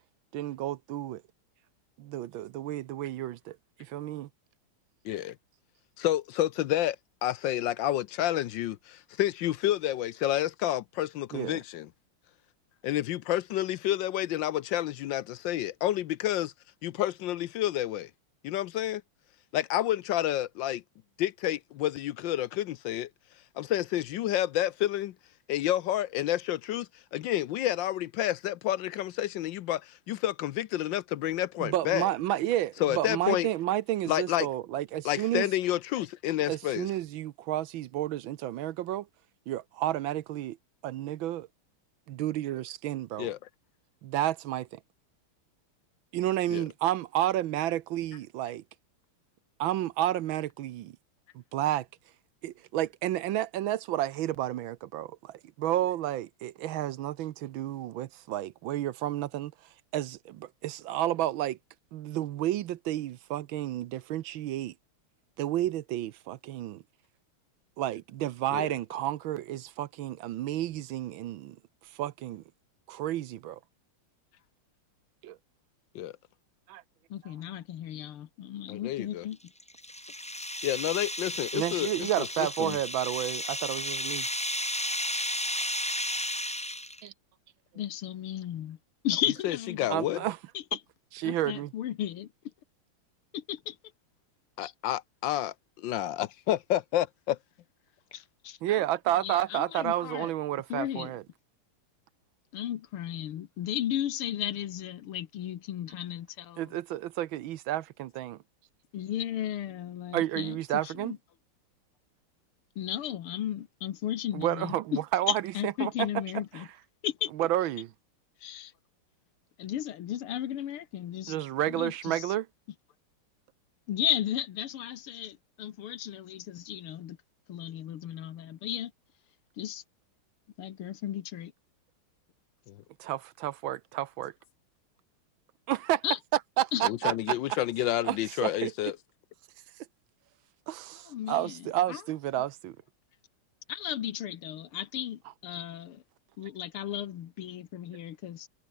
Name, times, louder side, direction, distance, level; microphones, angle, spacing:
voice 1, 0.3-1.2 2.0-4.3 11.3-11.6 31.6-35.5 36.5-39.1 39.5-40.6 40.8-41.5 42.1-43.3 44.0-44.8 46.1-48.6 49.6-51.0 51.5-51.9 52.4-59.5 59.9-61.6 61.9-64.7 65.4-66.8 67.8-71.6 72.0-72.4 72.9-73.6 75.2-75.4 76.7-76.8 81.5-84.3 87.0-87.1 89.9-90.4 91.2-91.7 98.6-101.2 106.6-108.4 110.1-111.1 114.3-116.1 116.5-116.7 117.4-117.9 121.3-122.5 133.0-134.3 135.7-136.0 136.6-137.6 138.0-138.7 140.7-142.8, right 13 dB, 75° right, 1.4 m, -31 dB
voice 2, 6.0-7.0 7.2-11.9 12.8-16.5 16.8-18.1 18.4-19.0 19.5-20.8 21.2-23.1 23.6-25.1 25.5-32.1 32.8-33.5 34.1-34.5 35.0-36.9 43.2-43.4 46.5-46.6 68.5-68.7 75.9-76.1 78.7-79.3 80.6-82.8 89.4-90.2 94.6-97.4 132.7-132.8 136.8-138.9, left 13 dB, 70° left, 1.2 m, -29 dB
voice 3, 77.1-79.4 87.8-88.8 89.0-90.2 90.5-90.8 91.2-92.3 93.3-93.8 94.6-94.7 98.1-98.6 99.2-100.3 100.7-101.1 102.5-106.7 108.9-110.6 110.8-111.2 112.8-116.7 117.0-117.3 118.4-118.7 119.6-121.4 121.7-122.3 123.9-127.2 127.5-128.9 129.6-129.8 130.6-131.5 136.0-136.2 136.7-136.9 141.1-142.0 143.7-146.0 146.4-148.5, left 11 dB, 85° left, 2.1 m, -35 dB
sound 1, 79.3-87.1, left 1 dB, 5° left, 0.8 m, -33 dB
omnidirectional pair, 2.3 m